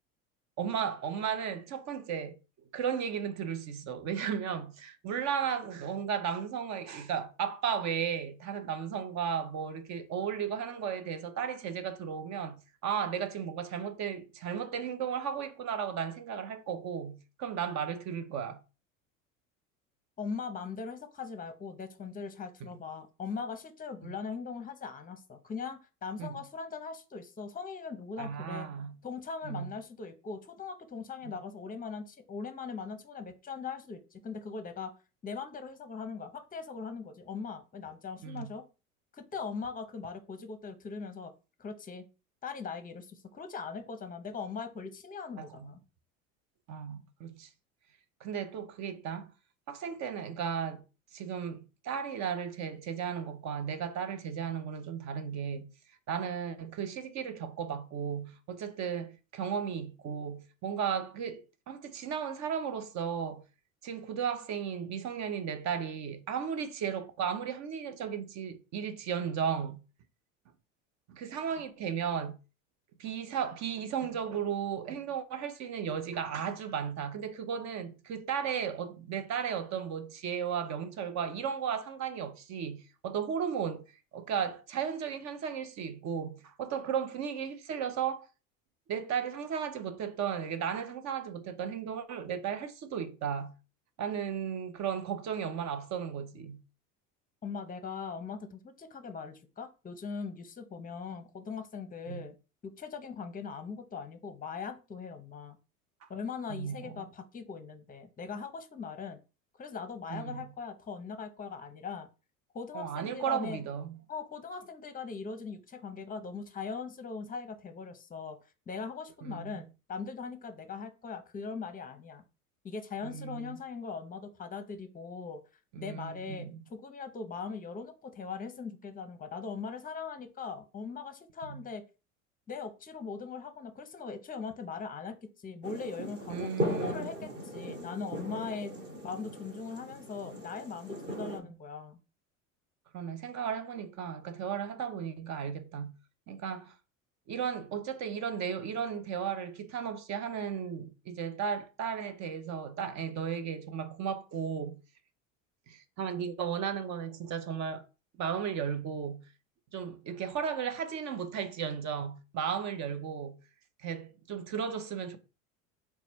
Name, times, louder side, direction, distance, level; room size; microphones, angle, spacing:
voice 1, 0.6-2.4 2.7-18.6 22.6-22.7 24.0-24.1 26.2-26.4 28.2-29.0 29.4-29.7 31.2-31.3 38.2-38.5 45.4-45.7 46.7-47.5 48.2-49.3 49.7-50.8 51.1-55.7 56.1-63.4 63.8-69.8 71.1-72.4 73.0-83.8 84.1-88.3 88.9-93.6 94.0-96.6 102.1-102.3 106.0-106.1 106.5-107.0 110.1-110.5 112.7-114.0 119.2-119.5 123.0-123.6 125.7-126.6 131.4-131.6 136.3-137.1 141.4-141.5 142.9-146.0 146.3-146.7 147.3-154.8 155.7-157.8 158.2-159.3 159.7-163.4 163.8-165.2, right 7 dB, 45° right, 0.8 m, -35 dB
voice 2, 20.2-28.7 29.0-34.9 35.2-38.6 39.1-41.3 41.6-42.0 42.4-45.8 97.4-102.3 102.6-105.6 106.1-109.2 109.6-112.1 112.5-113.6 114.1-118.4 118.7-122.2 122.6-125.4 125.8-131.8 132.5-138.7 139.0-142.0, left 5 dB, 20° left, 0.8 m, -40 dB
sound 1, 135.6-141.4, equal, 25° right, 1.2 m, -38 dB
4.0 x 2.3 x 4.4 m
hypercardioid pair, 80°, 41 cm